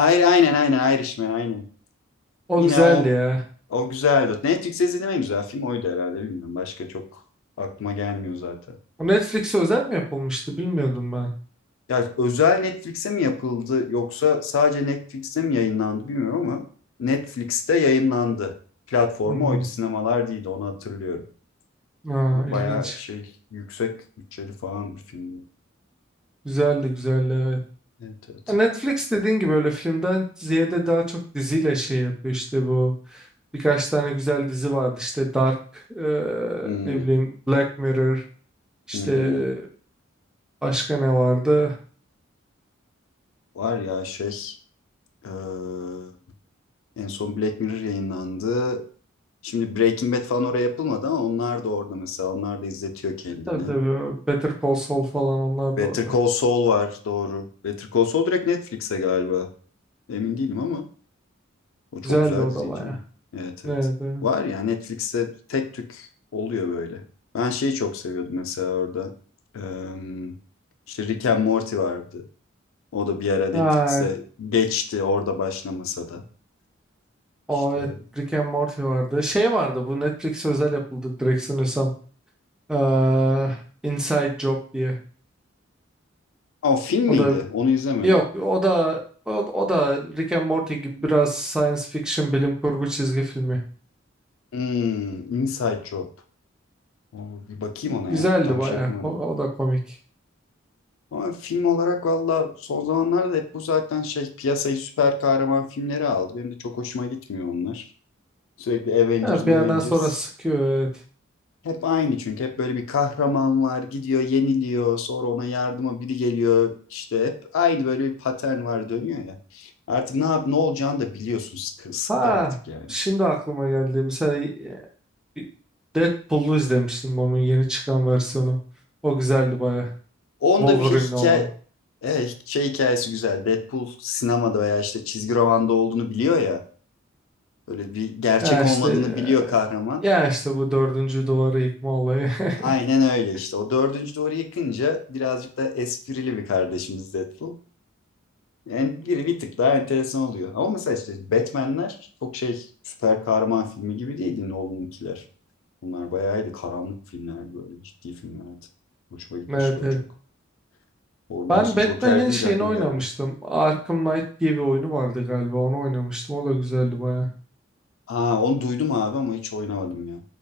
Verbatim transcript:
Hayır, aynen aynen Irishman aynen. O Yine güzeldi o ya. o güzeldi. Netflix'te izlediğim en güzel film oydu herhalde, bilmiyorum. Başka çok aklıma gelmiyor zaten. O Netflix'e özel mi yapılmıştı bilmiyordum ben. Ya özel Netflix'e mi yapıldı yoksa sadece Netflix'te mi yayınlandı bilmiyorum ama Netflix'te yayınlandı. Platformu oydu, Hmm. sinemalar değildi, onu hatırlıyorum. Aa, Bayağı ilginç. şey, yüksek bütçeli falan bir film. Güzeldi güzeldi evet. Evet Ya evet. Netflix dediğin gibi öyle filmden ziyade daha çok diziyle şey yapıyor işte bu birkaç tane güzel dizi vardı işte Dark, e, ne Hmm. bileyim Black Mirror, Hı işte hı. başka ne vardı? Var ya şey, eee, en son Black Mirror yayınlandı. Şimdi Breaking Bad falan oraya yapılmadı ama onlar da orada mesela. Onlar da izletiyor Tabii kendini. tabii Better Call Saul falan onlar da Better orada. Call Saul var, doğru. Better Call Saul direkt Netflix'e galiba. Emin değilim ama o çok Güzeldi güzel o da diziydi canım. baya. Evet evet. Evet, evet. Var ya, Netflix'te tek tük oluyor böyle. Ben şeyi çok seviyordum mesela orada. Eee işte Rick and Morty vardı. O da bir ara Ha, Netflix'e geçti, orada başlamasa da. o evet, İşte Rick and Morty vardı. Şey vardı bu Netflix özel yapıldı direkt sanıyorsam. Ee, Inside Job diye. o film O da miydi? Onu izlemedim. yok o da o, o da Rick and Morty gibi biraz science fiction bilim kurgu çizgi filmi. Hmm, Inside Job. O, bir bakayım ona ya. Güzeldi Tam şey baya. O, yapmadım. o da komik. Ama film olarak valla son zamanlarda hep bu zaten şey, piyasayı süper kahraman filmleri aldı. Benim de çok hoşuma gitmiyor onlar. Sürekli Ha, Avengers, bir yerden sonra Avengers. sıkıyor evet. Hep aynı, çünkü hep böyle bir kahraman var, gidiyor yeniliyor, sonra ona yardıma biri geliyor, işte hep aynı böyle bir patern var, dönüyor ya. Artık ne yap ne olacağını da biliyorsun, sıkı, sıktı artık Ha, yani. şimdi aklıma geldi. Mesela e, Deadpool'u izlemiştim onun yeni çıkan versiyonu. O güzeldi baya. Onda bir şey Wolverine olan. hikaye, evet, şey hikayesi güzel. Deadpool sinemada veya işte çizgi romanda olduğunu biliyor ya. Böyle bir gerçek Ya işte olmadığını biliyor kahraman. ya işte bu dördüncü duvarı yıkma olayı. Aynen öyle işte. O dördüncü duvarı yıkınca birazcık da esprili bir kardeşimiz Deadpool. Yani biri bir tık daha enteresan oluyor. Ama mesela işte Batman'ler çok şey, süper kahraman filmi gibi değildi Nolan'ınkiler. Bunlar bayağıydı, karanlık filmler, böyle ciddi filmlerdi. Hoşuma Evet, gitmişti o evet. çok. Oradan Ben Joker Batman'in deyince şeyini aklıma geldi. oynamıştım. Arkham Knight diye bir oyunu vardı galiba. Onu oynamıştım. O da güzeldi baya. Aa, onu duydum abi ama hiç oynamadım ya.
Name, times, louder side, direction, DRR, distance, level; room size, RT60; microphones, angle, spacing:
voice 1, 0.0-1.6 2.6-3.1 3.7-7.1 7.6-8.8 11.9-16.7 17.0-18.6 18.9-21.3 22.3-24.0 24.4-25.4 28.0-28.1 36.6-37.1 38.9-39.4 43.6-44.5 45.2-46.1 47.0-48.8 49.4-53.8 55.8-59.5 60.1-60.9 61.9-63.0 63.3-63.7 64.2-66.1 66.3-67.0 67.3-69.1 69.5-70.4 70.9-72.3 72.9-73.6 74.0-76.2 77.7-78.0 86.6-88.2 94.5-96.1 97.1-99.2 101.1-107.8 108.6-109.9 111.6-122.4 122.7-122.8 130.4-131.5 132.0-136.6 137.7-140.0 142.6-147.6 148.7-151.9 152.2-155.2 155.8-157.8 158.0-158.6 159.1-159.9 161.3-163.0 168.1-170.2, left 5 dB, 85° left, 6 dB, 0.4 m, -24 dB
voice 2, 2.5-3.4 9.0-11.3 19.3-19.6 22.0-23.0 26.4-27.6 28.5-33.2 33.5-38.2 38.9-39.7 40.6-41.8 53.5-56.0 62.0-63.0 63.6-64.2 73.5-74.1 77.5-77.9 78.1-81.9 82.7-85.0 87.1-87.3 88.0-89.0 89.3-93.6 98.1-99.8 109.2-110.9 122.1-122.5 122.9-124.8 125.4-125.5 125.9-128.6 129.0-129.9 130.6-131.4 138.4-139.3 140.0-142.7 159.5-160.0 161.5-167.3, right 1 dB, 5° right, 0 dB, 0.4 m, -23 dB
2.7 x 2.3 x 2.2 m, 0.42 s
head